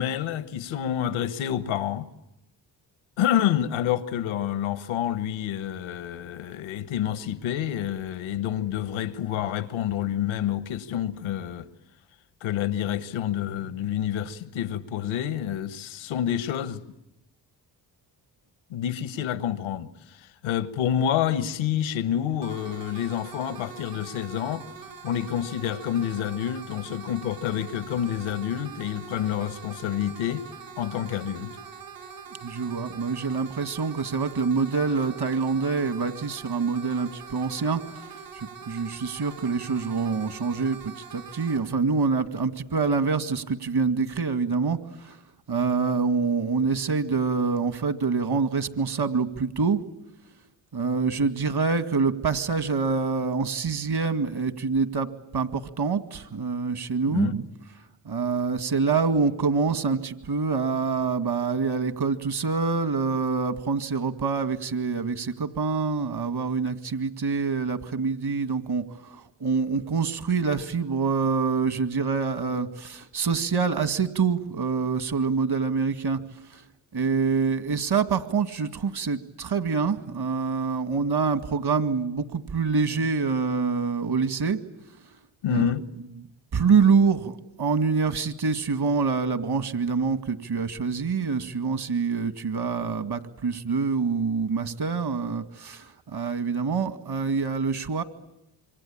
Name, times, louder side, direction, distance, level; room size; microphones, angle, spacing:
voice 1, 0.0-2.1 3.2-11.7 12.4-16.8 18.7-24.6 25.0-30.4 30.8-31.5 57.0-57.4 85.4-85.8, left 10 dB, 85° left, 1.4 m, -28 dB
sound 1, 22.4-41.6, right 6 dB, 80° right, 6.7 m, -43 dB
voice 2, 32.4-45.2 45.5-49.8 50.7-57.4 58.0-76.2 76.5-76.6 76.9-84.6 85.5-85.8 86.5-98.0, right 5 dB, 55° right, 2.2 m, -26 dB
27.0 x 24.5 x 8.7 m
supercardioid pair, 50°, 46 cm